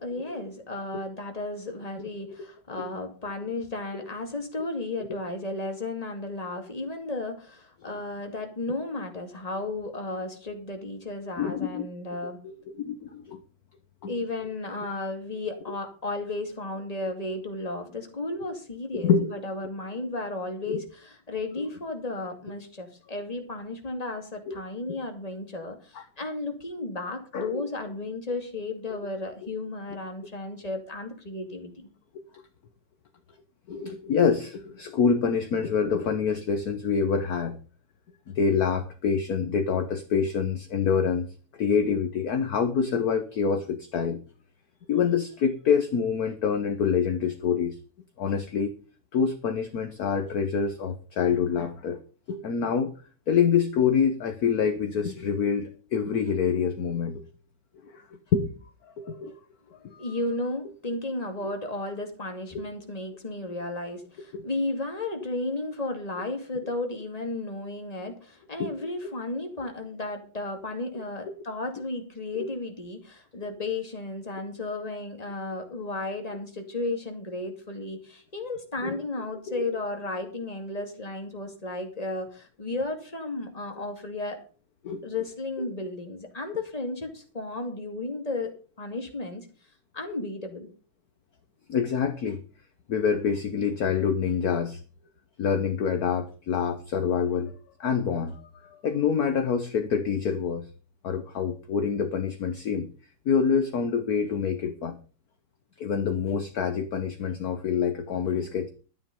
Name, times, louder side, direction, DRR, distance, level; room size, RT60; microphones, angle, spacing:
voice 1, 0.0-12.4 14.1-31.9 60.0-84.4 85.0-89.5 89.9-90.7, left 2 dB, 20° left, 3 dB, 2.3 m, -34 dB
voice 2, 11.4-11.9 12.4-13.4 14.0-14.1 18.9-19.4 20.7-20.8 24.5-24.6 25.9-26.0 27.3-27.7 33.7-37.6 38.3-41.3 41.6-44.2 44.9-47.8 48.2-48.7 49.1-52.0 52.3-52.9 53.3-57.2 57.8-58.1 58.3-58.5 58.8-59.3 59.7-60.1 61.4-61.5 62.5-62.6 64.3-64.4 68.6-68.9 72.3-72.5 78.8-79.0 79.5-79.8 84.8-85.1 85.6-85.7 91.7-92.4 92.9-94.8 95.4-97.5 97.8-100.7 101.0-102.9 103.2-105.0 105.8-108.7, left 6 dB, 55° left, 6 dB, 1.3 m, -26 dB
12.5 x 10.0 x 5.3 m, 0.38 s
omnidirectional pair, 2.3 m